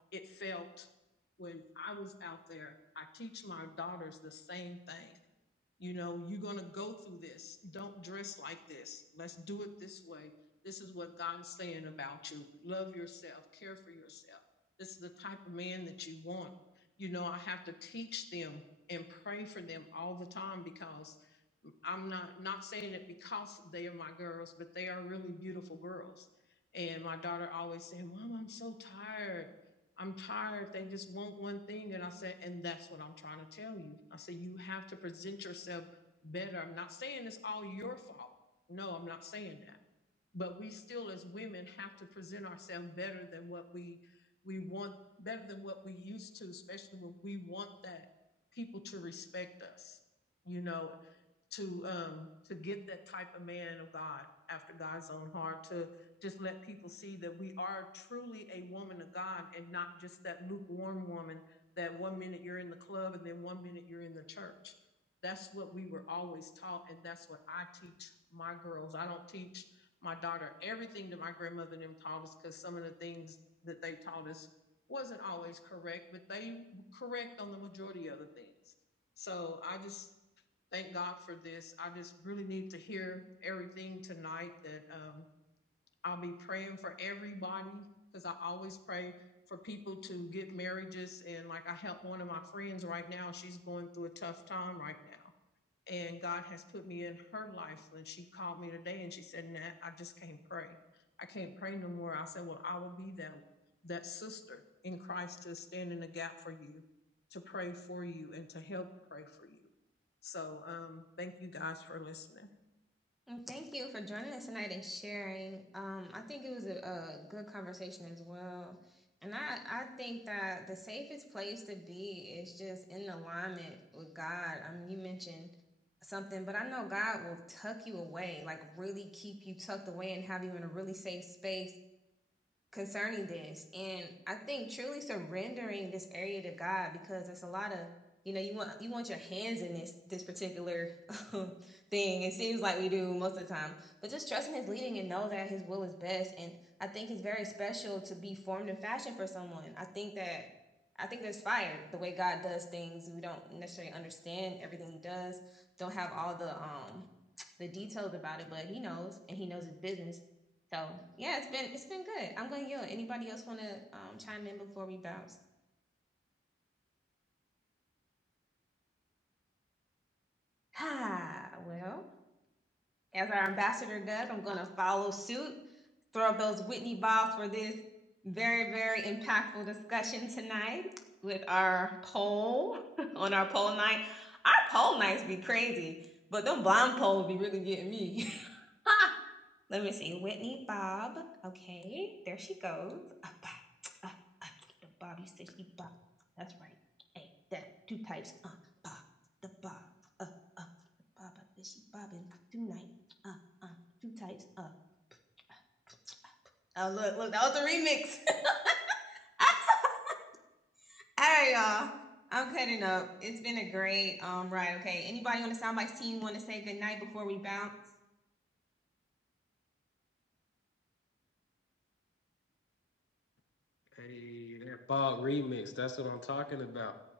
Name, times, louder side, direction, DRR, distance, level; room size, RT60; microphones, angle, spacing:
voice 1, 0.1-0.9 1.4-5.2 5.8-10.3 10.6-14.4 14.8-16.5 17.0-18.6 18.9-21.3 21.6-26.3 26.7-29.5 30.0-35.9 36.2-38.3 38.7-39.8 40.3-44.0 44.4-44.9 45.2-48.1 48.5-50.0 50.4-51.2 51.5-61.4 61.8-64.7 65.2-73.4 73.6-74.5 74.9-78.5 79.2-80.1 80.7-85.3 86.0-87.9 88.1-89.1 89.5-95.3 95.9-100.8 101.2-103.4 103.8-106.8 107.3-109.7 110.2-112.5, left 3 dB, 60° left, 8 dB, 1.3 m, -43 dB
voice 2, 113.3-118.8 119.2-125.5 126.1-131.7 132.7-137.9 138.2-146.5 146.8-150.5 151.0-155.4 155.8-157.0 157.6-160.2 160.7-165.2 170.7-172.0 173.1-175.5 176.1-177.8 178.2-180.9 181.2-186.0 186.3-189.1 189.7-193.6 194.0-194.1 194.4-194.5 194.8-195.9 196.4-196.7 197.1-198.6 198.8-199.0 199.6-199.8 200.2-200.3 200.6-200.7 201.2-202.3 202.5-202.9 203.2-203.4 203.6-203.7 204.0-204.7 205.5-205.6 205.9-206.0 206.2-206.3 206.7-210.1 210.9-211.9 212.3-217.7, equal, ahead, 4 dB, 1.4 m, -36 dB
voice 3, 224.0-226.9, left 3 dB, 85° left, 10 dB, 1.0 m, -36 dB
16.5 x 14.0 x 5.1 m, 0.95 s
head